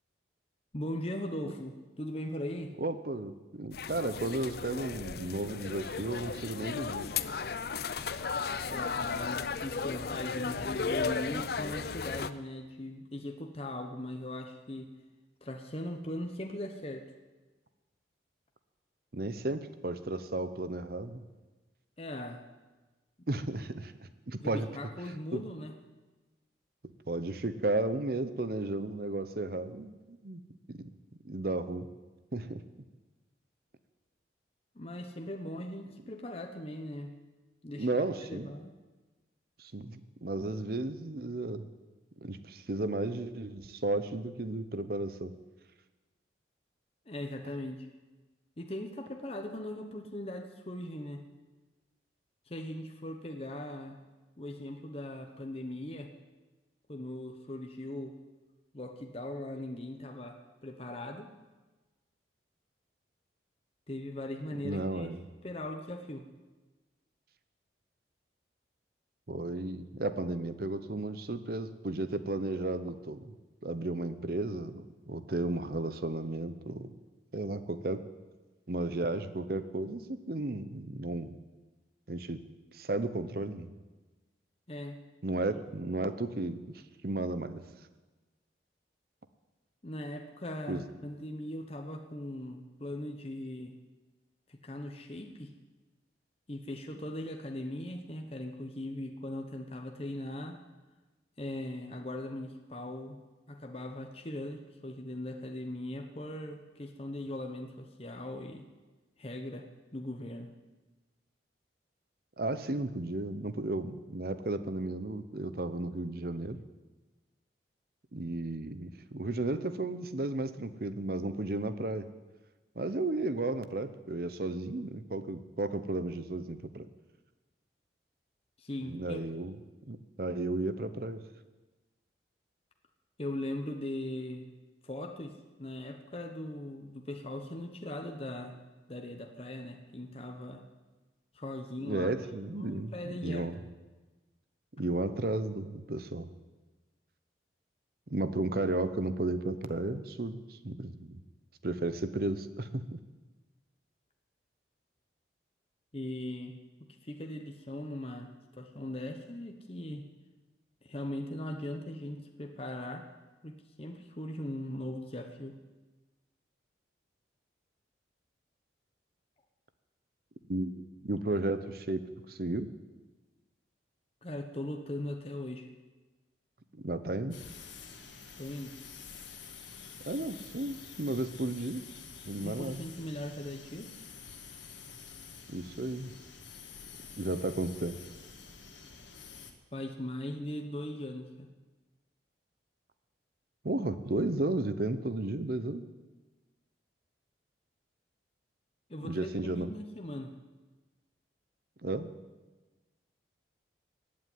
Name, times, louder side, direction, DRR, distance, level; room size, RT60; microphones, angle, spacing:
voice 1, 0.7-2.8 7.0-7.4 8.7-14.9 15.4-17.0 22.0-22.4 24.4-25.7 34.7-37.1 37.6-38.0 38.3-38.7 47.1-47.9 48.6-51.2 52.5-54.0 54.4-56.1 56.9-58.1 58.7-61.3 63.9-65.1 65.4-66.2 84.7-85.0 89.8-93.7 94.5-95.5 96.5-100.6 101.4-103.2 103.5-108.7 109.2-109.7 109.9-110.5 128.6-129.2 133.2-134.5 134.8-138.6 138.9-140.6 141.3-142.1 142.5-143.5 155.9-156.5 157.0-158.3 158.6-160.1 160.8-163.1 163.4-165.6 174.2-175.7 178.4-178.7 182.4-183.9 189.7-191.5 198.9-200.3, left 1 dB, 30° left, 4 dB, 1.0 m, -39 dB
voice 2, 2.8-7.1 19.1-21.2 23.3-23.9 24.3-24.7 25.3-25.5 27.1-30.0 30.2-30.4 30.7-30.9 31.2-31.9 32.3-32.6 37.8-38.5 39.6-41.7 42.2-45.3 64.6-65.2 69.3-73.3 73.6-76.9 77.3-78.0 78.7-81.4 82.1-82.4 82.7-83.7 85.2-86.6 87.0-87.6 90.7-90.8 112.4-116.6 118.1-122.1 122.8-126.9 128.8-129.6 129.9-131.2 141.8-142.9 143.2-143.6 144.8-146.3 148.1-151.2 151.6-153.0 170.5-172.7 176.8-177.4 180.0-181.9 182.2-182.8 185.5-186.1 187.2-188.0 193.6-195.8 199.0-199.7 201.8-202.1, right 2 dB, 55° right, 12 dB, 0.8 m, -34 dB
sound 1, 3.7-12.3, left 5 dB, 55° left, 0.5 m, -35 dB
sound 2, 177.3-189.5, left 6 dB, 85° left, 1.7 m, -49 dB
15.5 x 8.7 x 9.4 m, 1.2 s
head